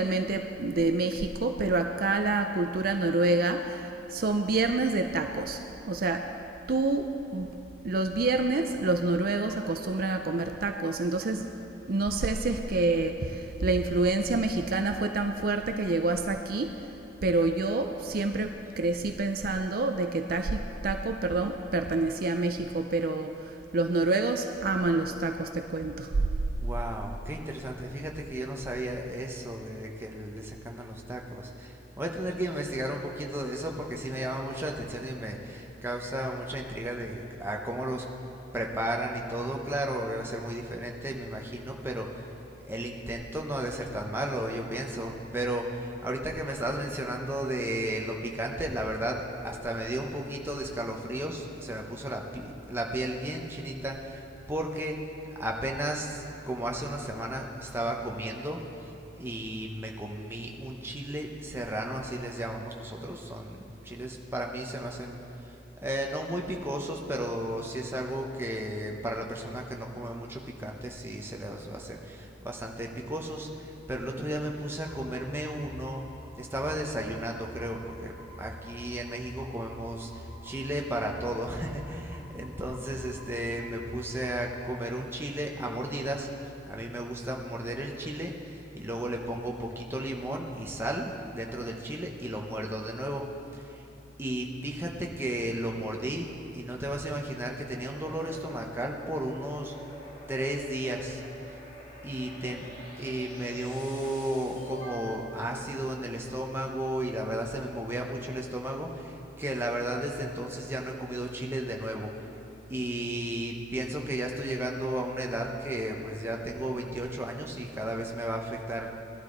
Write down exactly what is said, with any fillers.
de México, pero acá la cultura noruega son viernes de tacos. O sea, tú los viernes los noruegos acostumbran a comer tacos. Entonces no sé si es que la influencia mexicana fue tan fuerte que llegó hasta aquí, pero yo siempre crecí pensando de que taco, perdón, pertenecía a México, pero los noruegos aman los tacos, te cuento. Wow, qué interesante. Fíjate que yo no sabía eso de que les encantan los tacos. Voy a tener que investigar un poquito de eso porque sí me llama mucho la atención y me causa mucha intriga de a cómo los preparan y todo. Claro, debe ser muy diferente, me imagino, pero el intento no debe ser tan malo, yo pienso. Pero ahorita que me estabas mencionando de lo picante, la verdad hasta me dio un poquito de escalofríos, se me puso la, la piel bien chinita, porque apenas como hace una semana estaba comiendo y me comí un chile serrano, así les llamamos nosotros. Son chiles, para mí se me hacen eh, no muy picosos, pero sí es algo que para la persona que no come mucho picante sí se les va a hacer bastante picosos. Pero el otro día me puse a comerme uno, estaba desayunando creo, porque aquí en México comemos chile para todo. Entonces este, me puse a comer un chile a mordidas. A mí me gusta morder el chile y luego le pongo poquito limón y sal dentro del chile y lo muerdo de nuevo. Y fíjate que lo mordí y no te vas a imaginar que tenía un dolor estomacal por unos tres días y, te, y me dio como ácido en el estómago y la verdad se me movía mucho el estómago, que la verdad desde entonces ya no he comido chile de nuevo. Y pienso que ya estoy llegando a una edad que pues ya tengo veintiocho años y cada vez me va a afectar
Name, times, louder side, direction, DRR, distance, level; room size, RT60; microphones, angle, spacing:
voice 1, 0.0-6.2 6.7-7.5 7.8-11.5 11.9-16.7 17.2-18.5 18.8-26.1, right 2 dB, 55° right, 5 dB, 0.5 m, -27 dB
voice 2, 26.6-38.1 38.5-42.3 42.6-55.1 55.4-58.9 59.2-76.1 76.4-93.3 93.5-93.8 94.2-99.7 100.3-101.2 102.0-102.7 103.0-112.3 112.7-118.9, right 1 dB, 15° right, 0 dB, 1.0 m, -34 dB
sound 1, 74.9-84.5, left 1 dB, 65° left, 1.8 m, -46 dB
Uploading Data, 97.9-106.6, equal, 45° left, 1.8 m, -47 dB
18.0 x 12.0 x 4.0 m, 2.9 s
head